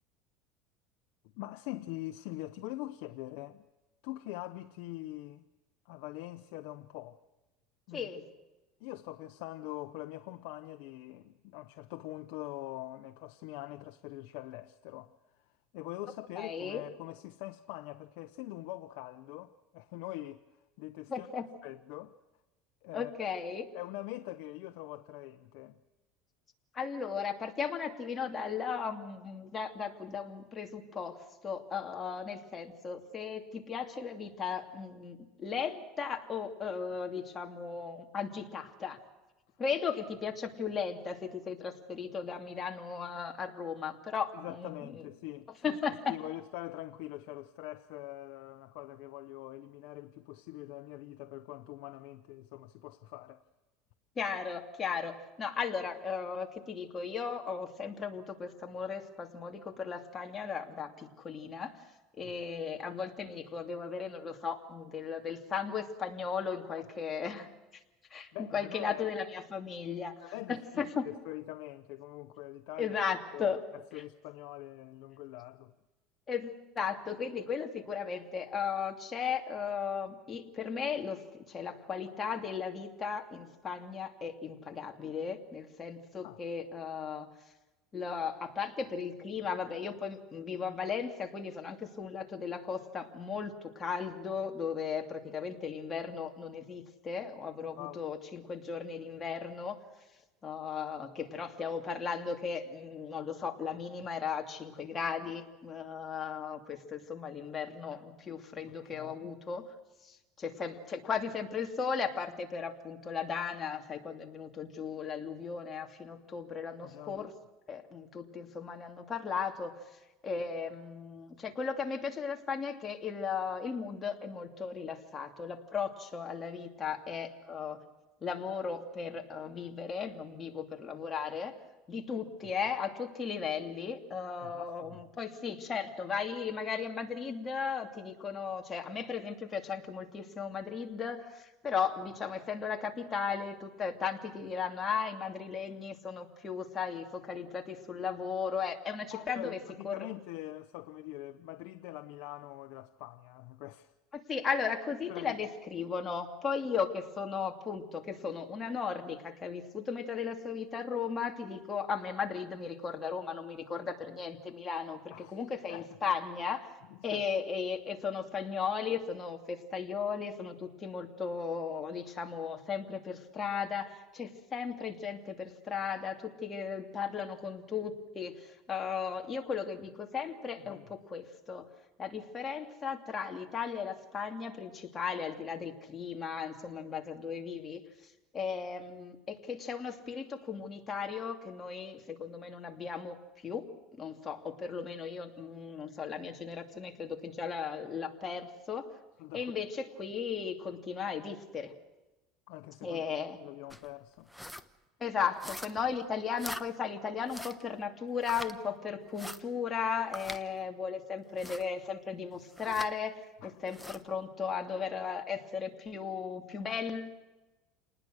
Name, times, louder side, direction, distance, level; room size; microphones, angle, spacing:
voice 1, 1.3-3.7 4.0-5.4 5.9-7.2 7.9-8.0 8.8-15.1 15.7-20.4 20.8-21.3 21.6-22.2 22.8-23.3 23.7-25.8 44.3-53.4 62.2-62.3 66.8-66.9 68.3-69.1 70.2-73.0 73.3-75.7 86.2-86.4 97.8-98.0 108.8-109.3 116.8-117.3 132.4-132.5 134.4-135.0 149.1-153.9 155.1-155.4 165.1-165.4 165.7-165.9 166.9-167.3 180.7-180.9 199.2-199.5 202.5-203.0 203.4-204.3 213.4-213.5, left 17 dB, 75° left, 0.9 m, -43 dB
voice 2, 7.9-8.2 16.4-16.8 21.1-21.5 22.9-23.6 26.7-39.0 39.6-45.1 45.6-46.2 54.2-61.8 62.2-67.5 68.1-70.1 70.5-71.1 72.8-73.6 76.3-87.3 87.9-99.8 100.4-109.6 110.0-117.3 117.7-119.7 120.2-127.8 128.2-131.5 131.9-149.6 149.8-150.1 154.1-166.7 167.0-180.8 181.1-181.6 182.0-187.8 188.3-193.2 193.4-193.7 194.0-198.9 199.3-201.7 202.8-203.4 205.0-217.1, left 6 dB, 25° left, 2.7 m, -36 dB
sound 1, 203.7-203.9 204.3-204.7 205.4-205.9 206.4-206.7 207.3-207.6 208.2-208.5 209.1-209.4 210.1-210.4 211.4-211.7 212.6-212.9 213.7-214.0, left 1 dB, ahead, 1.1 m, -42 dB
28.5 x 19.5 x 6.5 m
cardioid pair, 140°, 0 cm